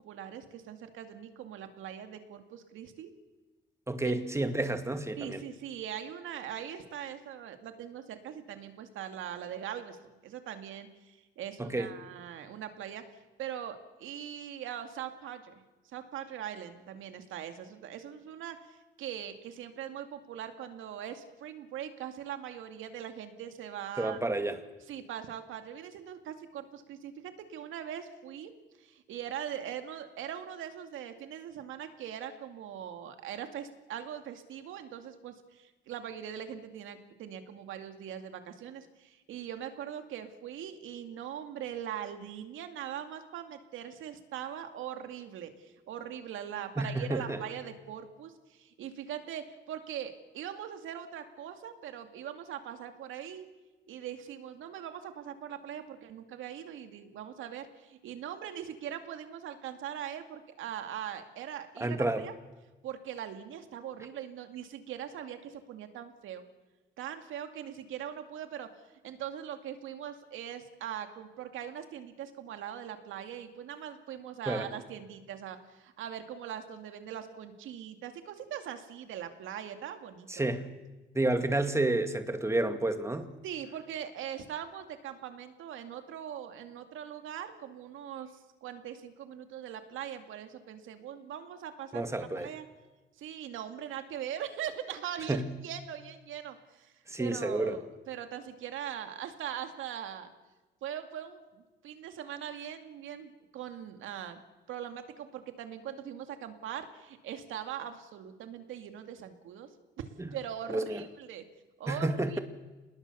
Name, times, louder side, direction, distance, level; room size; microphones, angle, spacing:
voice 1, 0.0-3.1 4.0-4.2 5.2-10.0 10.2-24.2 24.9-28.5 28.8-53.5 53.9-62.3 62.8-66.4 67.0-80.5 83.4-92.7 93.2-96.9 97.2-100.3 100.8-104.4 104.7-109.7 110.0-111.4 111.8-112.4, right 9 dB, 85° right, 2.3 m, -41 dB
voice 2, 3.9-5.4 11.6-11.9 24.0-24.6 46.8-47.4 61.8-62.3 74.5-74.7 80.3-80.7 81.1-83.3 91.9-92.5 95.3-95.5 97.1-97.8 110.2-110.3 110.7-111.0 111.9-112.4, right 2 dB, 15° right, 2.4 m, -30 dB
26.5 x 20.0 x 6.9 m
cardioid pair, 90°, 20 cm